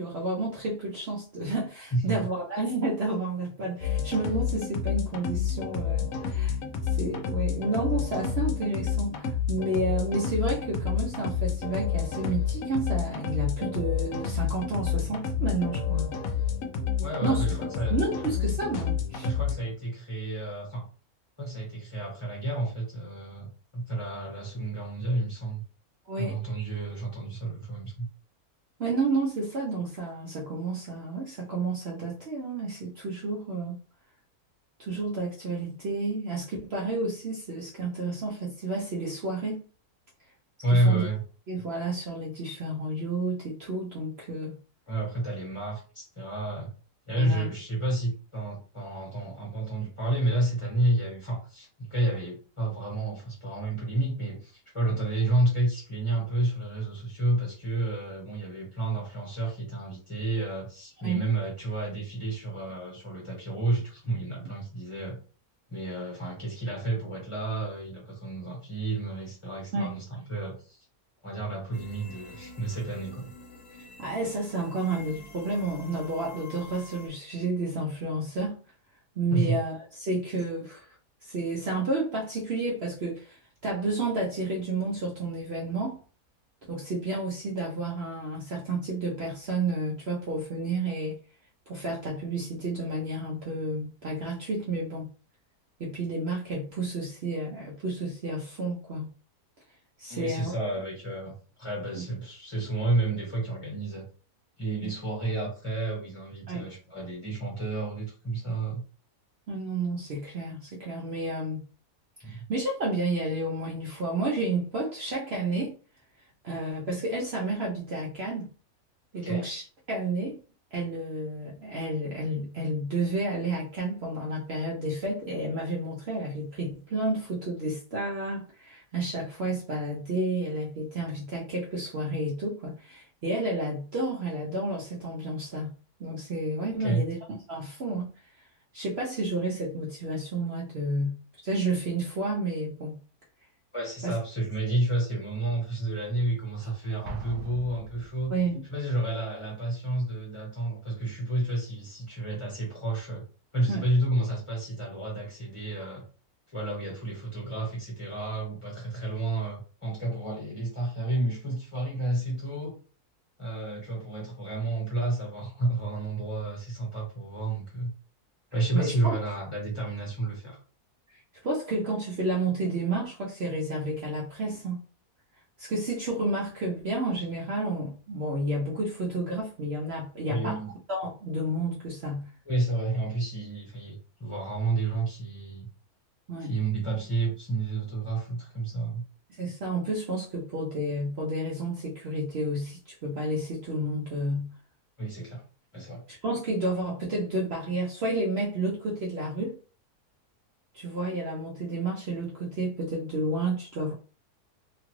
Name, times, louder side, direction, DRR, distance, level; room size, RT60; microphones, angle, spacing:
voice 1, 0.0-6.6 6.8-16.1 17.2-17.4 17.9-19.3 26.1-26.4 28.8-33.8 34.8-39.6 40.7-41.0 41.5-44.5 47.2-47.5 61.0-61.3 69.7-69.9 74.0-78.6 79.2-81.0 81.2-86.0 86.7-91.2 91.7-95.1 95.8-99.1 100.0-100.5 101.9-102.0 104.8-104.9 106.5-106.7 109.5-111.6 112.3-115.7 116.4-118.5 119.1-119.6 119.9-120.4 120.7-135.7 136.0-138.1 138.7-141.1 141.4-143.0 144.0-144.1 148.3-148.6 153.7-153.8 168.7-169.2 171.4-174.8 175.6-180.6 180.9-182.3 186.3-186.6 189.4-194.5 196.2-199.6 200.7-203.9, right 2 dB, 55° right, -3 dB, 0.8 m, -31 dB
sound 1, 3.8-19.6, left 7 dB, 70° left, 0.9 m, -29 dB
voice 2, 17.0-18.0 19.2-20.9 21.4-25.6 26.2-28.1 40.6-41.2 44.9-46.7 47.1-65.2 65.7-70.8 71.2-73.3 79.3-79.6 100.1-104.1 104.6-108.8 112.2-112.4 119.2-119.5 136.7-137.0 143.7-148.3 148.7-153.2 153.5-156.0 156.5-162.8 163.4-167.9 168.5-170.6 180.2-180.7 182.4-185.7 186.4-189.0 195.0-195.4 195.7-196.0, right 2 dB, 25° left, -4 dB, 1.0 m, -30 dB
sound 2, 71.7-77.1, left 2 dB, 90° left, 0.3 m, -48 dB
Explosion, 147.0-148.6, right 1 dB, 90° right, 1.1 m, -42 dB
2.9 x 2.4 x 3.0 m, 0.37 s
omnidirectional pair, 1.6 m